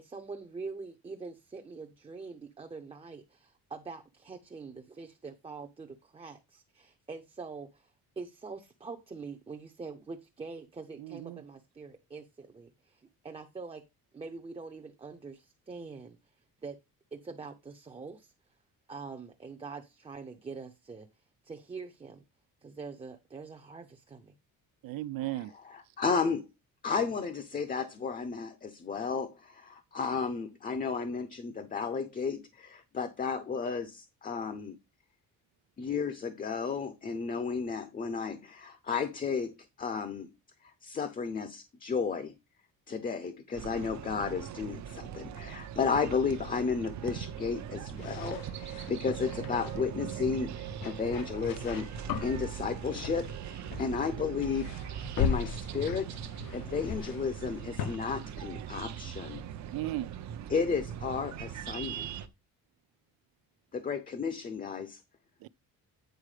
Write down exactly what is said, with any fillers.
Someone really even sent me a dream the other night about catching the fish that fall through the cracks. And so it so spoke to me when you said which gate, because it mm-hmm. came up in my spirit instantly. And I feel like maybe we don't even understand that it's about the souls. Um, and God's trying to get us to, to hear him, because there's a there's a harvest coming. Amen. Um, I wanted to say that's where I'm at as well. Um, I know I mentioned the Valley Gate, but that was um, years ago, and knowing that when I I take um, suffering as joy today, because I know God is doing something. But I believe I'm in the fish gate as well, because it's about witnessing, evangelism, and discipleship. And I believe in my spirit, evangelism is not an option. Mm. It is our assignment. The Great Commission, guys.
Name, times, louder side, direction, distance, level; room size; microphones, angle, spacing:
voice 1, 0.0-13.8 14.1-16.2 16.6-16.8 17.1-18.3 18.9-21.1 21.4-22.2 22.6-24.3, right 4 dB, 15° right, 0.7 m, -44 dB
voice 2, 11.0-11.4 24.8-25.5 59.7-60.1 65.4-65.5, right 15 dB, 90° right, 0.5 m, -35 dB
voice 3, 25.7-26.5 26.8-34.8 35.8-40.3 40.6-42.3 42.9-56.2 56.5-59.4 60.5-62.1 63.7-65.0, left 5 dB, 25° left, 0.7 m, -33 dB
sound 1, 43.5-62.3, right 9 dB, 55° right, 0.8 m, -41 dB
sound 2, 48.0-49.8 50.7-53.4 53.7-54.1 54.3-58.0, left 8 dB, 75° left, 1.0 m, -38 dB
9.1 x 4.7 x 4.9 m
cardioid pair, 180°, 34 cm